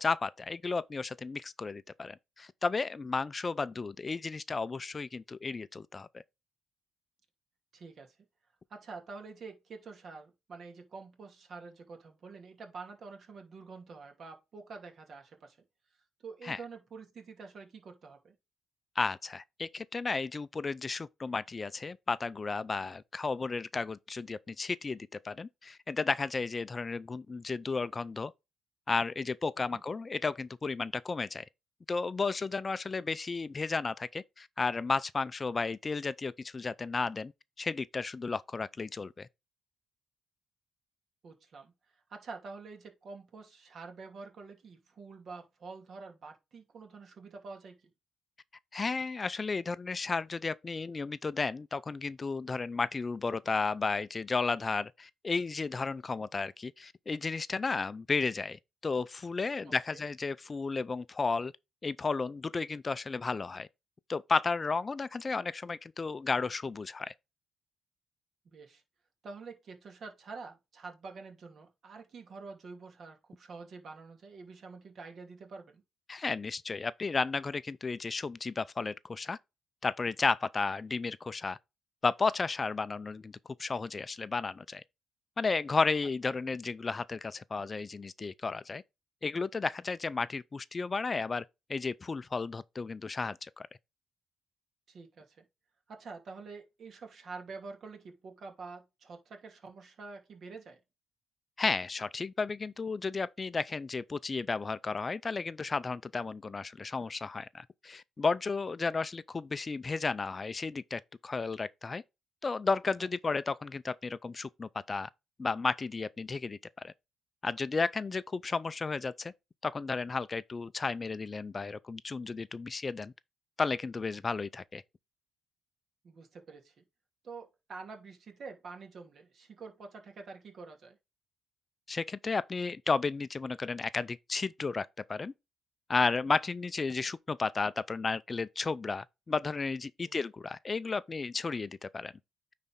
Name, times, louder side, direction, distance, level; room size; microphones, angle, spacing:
voice 1, 0.0-6.2 16.4-16.6 19.0-28.3 28.9-31.5 31.9-37.3 37.6-39.3 48.7-61.5 61.8-63.7 64.1-67.1 76.1-79.4 79.8-81.6 82.0-84.8 85.4-88.8 89.2-91.4 91.7-93.7 101.6-112.0 112.4-115.1 115.4-116.6 116.8-116.9 117.4-119.3 119.6-123.1 123.6-124.8 131.9-135.3 135.9-142.1, left 4 dB, 30° left, 0.4 m, -33 dB
voice 2, 7.7-8.2 8.7-15.6 16.2-18.3 29.6-29.8 41.2-47.9 59.6-60.0 68.4-68.8 69.2-75.8 94.9-95.4 95.9-100.8 126.0-126.8 127.2-131.0 140.0-140.2, right 4 dB, 55° right, 2.6 m, -47 dB
9.7 x 4.2 x 3.7 m
cardioid pair, 90°, 0 cm